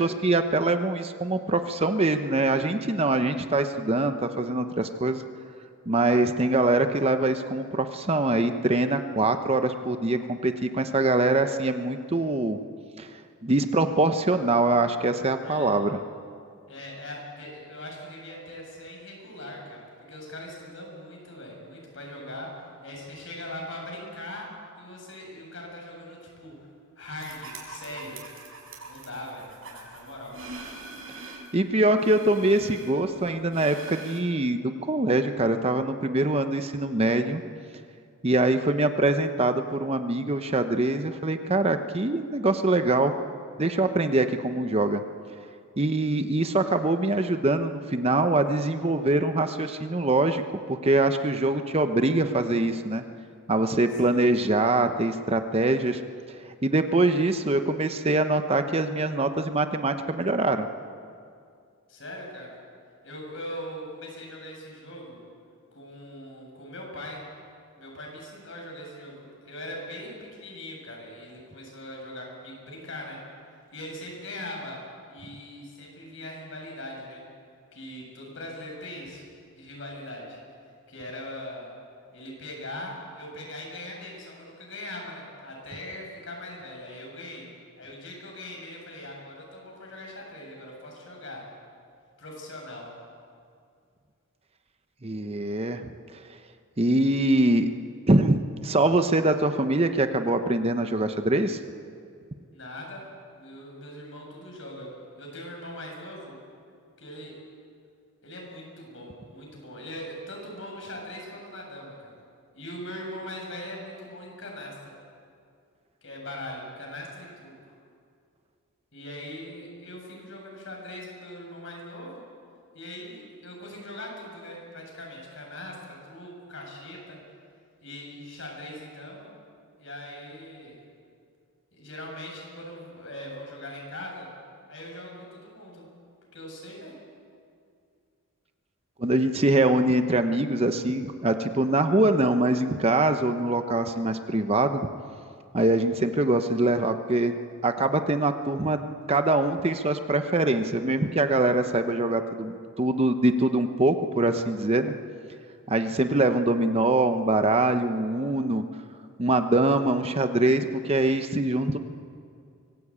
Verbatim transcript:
que até levam isso como profissão mesmo, né? A gente não, a gente está estudando, está fazendo outras coisas, mas tem galera que leva isso como profissão, aí treina quatro horas por dia, competir com essa galera, assim, é muito desproporcional, eu acho que essa é a palavra. É, é, eu acho que devia até ser irregular, cara. Porque os caras estudam muito, velho. Muito pra jogar. E aí você chega lá pra brincar e você. E o cara tá jogando, tipo, hard, sério. Não dá, velho. Na moral. E pior que eu tomei esse gosto ainda na época de, do colégio, cara. Eu tava no primeiro ano do ensino médio, e aí foi me apresentado por uma amiga o xadrez. Eu falei, cara, que negócio legal. Deixa eu aprender aqui como joga. E isso acabou me ajudando no final a desenvolver um raciocínio lógico, porque eu acho que o jogo te obriga a fazer isso, né? A você planejar, ter estratégias. E depois disso eu comecei a notar que as minhas notas de matemática melhoraram. Sério, cara? Eu, eu comecei a jogar esse jogo com com meu pai. Meu pai me ensinou a jogar esse jogo. Eu era bem pequenininho, cara. E ele começou a jogar comigo, brincar, né? E ele sempre ganhava. E sempre via a rivalidade, né? Que todo brasileiro tem isso, de rivalidade. Que era ele pegar, eu pegar e ganhar dele. Só que eu nunca ganhava, né? Até ficar mais velho. Aí eu ganhei. Aí o dia que eu ganhei dele, eu falei, "Ah, agora eu tô bom pra jogar xadrez, agora eu posso jogar. Profissional." E, e só você da tua família que acabou aprendendo a jogar xadrez? Nada. Meu- meus irmãos tudo jogam. Eu tenho um irmão mais novo que ele, ele é muito bom, muito bom. Ele é tanto bom no xadrez quanto na dama, cara. E o meu irmão mais velho é muito bom em canastra, que é baralho, canastra e truco. E aí eu fico jogando xadrez com meu irmão mais novo. E aí eu consigo jogar tudo, né? Praticamente. Canastra, truco, cacheta e xadrez em dama. E aí, geralmente, quando é, vão jogar lá em casa, aí eu jogo com todo mundo. Porque eu sei, né? Quando a gente se reúne entre amigos, assim, ah, tipo, na rua não, mas em casa ou no local assim mais privado, aí a gente sempre gosta de levar, porque acaba tendo a turma, cada um tem suas preferências, mesmo que a galera saiba jogar tudo, tudo de tudo um pouco, por assim dizer, né? A gente sempre leva um dominó, um baralho, um uno, uma dama, um xadrez, porque aí se junta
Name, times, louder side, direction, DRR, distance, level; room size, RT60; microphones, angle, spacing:
voice 1, 0.0-5.2 5.9-12.6 13.0-16.0 31.2-37.4 38.2-43.1 43.6-45.0 45.8-50.4 50.7-53.0 53.5-56.0 56.4-60.7 95.0-95.9 96.1-96.2 96.8-97.7 98.1-101.6 139.0-144.9 145.5-147.3 147.6-155.0 155.7-158.6 159.2-161.8, right 2 dB, 30° right, 8 dB, 0.8 m, -23 dB
voice 2, 15.4-15.7 16.7-26.7 27.0-28.2 28.9-30.4 61.9-62.6 63.0-65.2 65.7-67.2 67.8-73.2 73.7-77.2 77.7-79.3 79.5-80.4 80.9-81.7 82.1-87.5 87.8-91.5 92.2-92.9 102.5-104.9 105.2-106.4 107.0-107.4 108.2-112.1 112.5-114.9 116.0-117.5 118.9-122.2 122.7-127.2 127.8-129.3 129.8-130.8 131.7-134.3 134.7-135.9 136.3-137.0, left 1 dB, 60° left, -1 dB, 7.3 m, -40 dB
sound 1, 27.2-31.5 31.9-34.2, right 3 dB, 70° right, 4.9 m, -43 dB
24.5 x 18.5 x 8.7 m, 2.3 s
head